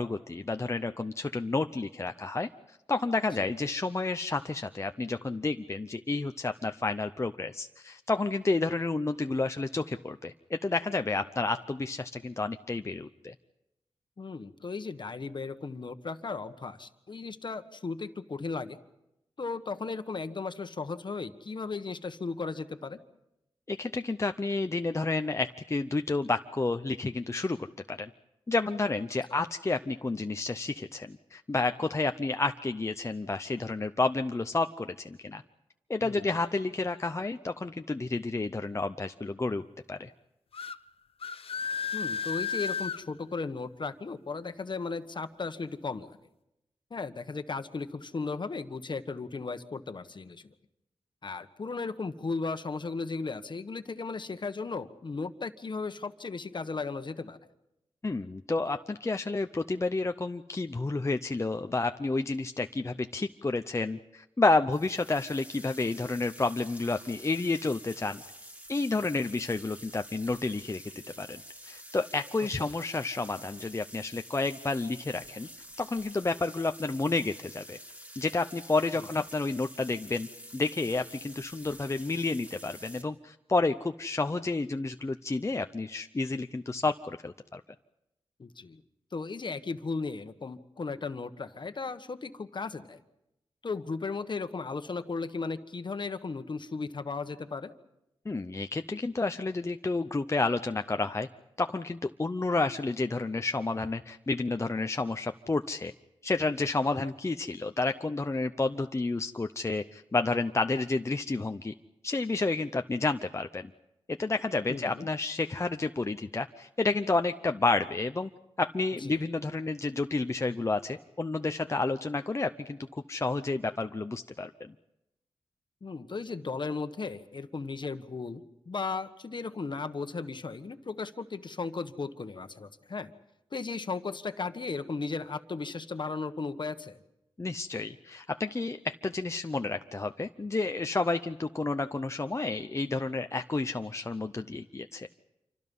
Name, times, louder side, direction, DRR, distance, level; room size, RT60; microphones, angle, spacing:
voice 1, 0.0-2.5 2.9-13.3 23.7-27.6 27.9-28.1 28.5-35.4 35.9-39.6 39.9-40.1 58.0-68.2 68.7-70.8 71.2-71.4 71.7-75.5 75.8-77.8 78.2-80.3 80.5-87.6 98.3-101.3 101.6-105.9 106.2-111.7 112.0-113.7 114.2-118.3 118.6-124.7 137.4-145.1, left 3 dB, 30° left, 7 dB, 0.7 m, -30 dB
voice 2, 14.2-18.8 19.4-23.0 29.3-29.4 36.0-36.4 41.9-46.2 46.9-50.5 51.2-57.4 72.6-72.7 78.9-79.1 88.4-88.8 89.1-93.0 93.6-97.7 114.7-115.1 119.0-119.2 125.8-133.1 133.5-137.0, left 4 dB, 50° left, 10 dB, 1.4 m, -36 dB
sound 1, 40.5-40.8 41.2-43.0, left 6 dB, 70° left, 0.8 m, -33 dB
sound 2, 64.7-83.0, equal, 15° right, 3.2 m, -48 dB
27.0 x 24.5 x 5.5 m, 0.90 s
cardioid pair, 60°, 10 cm